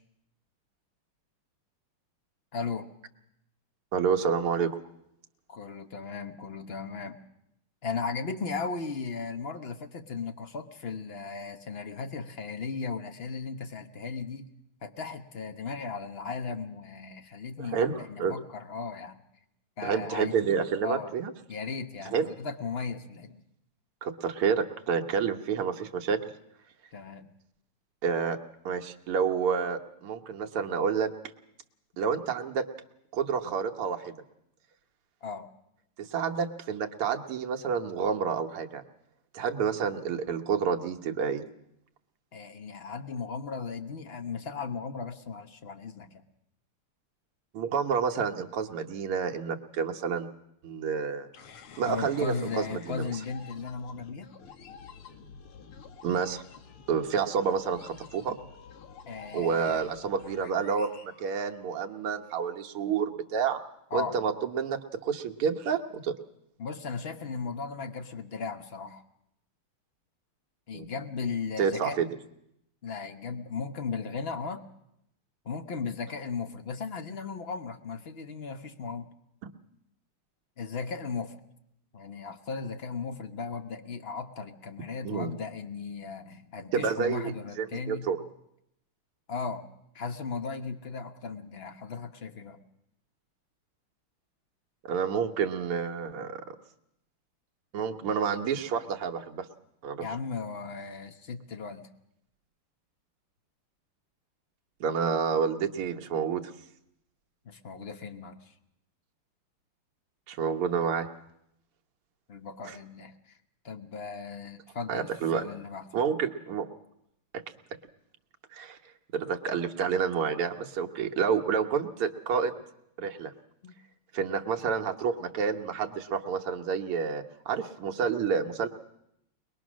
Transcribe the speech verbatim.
الو. الو، السلام عليكم. كله تمام كله تمام. انا عجبتني قوي المره اللي فاتت النقاشات في السيناريوهات الخياليه والاسئله اللي انت سالتها لي دي فتحت دماغي على العالم وخلتني ابدا اني تحب افكر اه يعني. تحب تحب اللي فعايزين اكلمك اه فيها؟ يا ريت يعني تحب. حضرتك مميز في الحته دي. كتر خيرك، نتكلم فيها مفيش مشاكل. تمام. آه ماشي. لو آه ممكن مثلا اقول لك، لو انت عندك قدرة خارقة واحدة اه تساعدك في انك تعدي مثلا مغامرة او حاجة، تحب مثلا ال- القدرة دي تبقى ايه؟ آه، اني اعدي مغامره زي- اديني مثال على المغامره بس معلش بعد اذنك يعني. مغامرة مثلا انقاذ مدينة، انك مثلا آه، ما خلينا في انقاذ انقاذ مدينة انقاذ مثلا. البنت اللي انا معجب بيها. مثلا في عصابة مثلا خطفوها، آه، والعصابة كبيرة بقى، اللي هو في مكان مؤمن حواليه سور بتاع، وانت اه مطلوب منك تخش تجيبها وتطلع. بص انا شايف ان الموضوع ده ما يتجابش بالدراع بصراحه، يتجاب تدفع بالذكاء. فدية. لا يتجاب ممكن بالغنى اه وممكن بالذكاء المفرط، بس احنا عايزين نعمل مغامره، ما الفيديو دي ما فيش مغامره. الذكاء المفرط، يعني اختار الذكاء المفرط بقى وابدا ايه اعطل الكاميرات مم. وابدا اني آه، تبقى انتشهم واحد زي ورا جيمس التاني. نيوترون. اه حاسس الموضوع يجيب كده اكتر من الدراع، حضرتك شايف ايه بقى؟ انا ممكن آه، ممكن ما انا ما عنديش واحدة حابة بحبها يا خارقة. عم آه، الست الوالده. ده انا والدتي مش موجودة. مش موجوده فين معلش؟ مش موجودة معايا. البقاء لله. طب آه، اتفضل في حياتك السؤال دلوقتي. اللي بعده. ممكن م... اكيد اكيد. حضرتك ألفت علينا المواجهة، بس اوكي. لو لو كنت قائد رحلة، في انك مثلا هتروح مكان محدش راحه، مثلا زي آه، عارف مسل مسلم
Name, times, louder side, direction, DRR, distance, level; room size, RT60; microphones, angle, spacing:
voice 1, 2.5-2.9 5.5-7.2 7.8-14.5 14.8-19.2 19.8-21.1 21.5-23.4 26.9-27.3 35.2-35.5 42.3-46.2 51.8-54.3 59.1-59.9 63.9-64.2 66.6-69.0 70.7-72.0 72.8-74.7 75.4-79.1 80.6-81.3 81.9-88.1 89.3-89.7 89.9-92.6 100.0-101.9 107.5-108.5 112.3-113.4 113.6-115.8 123.6-123.8, left 5 dB, 45° left, 7 dB, 0.8 m, -36 dB
voice 2, 3.9-4.7 17.6-17.9 18.2-18.3 19.8-21.3 22.1-22.3 24.0-26.2 28.0-28.4 28.7-31.1 32.0-32.7 33.1-34.2 36.0-38.8 39.3-41.4 47.5-50.3 50.6-51.3 51.8-53.1 56.0-56.4 56.9-58.4 59.3-63.6 63.9-66.1 70.7-70.9 71.6-72.1 85.0-85.3 86.7-88.2 94.9-96.6 97.7-99.5 99.8-100.0 104.8-106.5 110.3-111.1 112.7-112.8 114.9-115.5 115.9-116.7 117.3-117.4 118.5-118.8 119.1-122.5 123.0-123.3 124.1-128.7, right 6 dB, 80° right, 5 dB, 2.0 m, -29 dB
sound 1, 51.3-62.0, left 6 dB, 75° left, 2.1 m, -50 dB
22.0 x 21.0 x 6.3 m, 0.79 s
omnidirectional pair, 2.4 m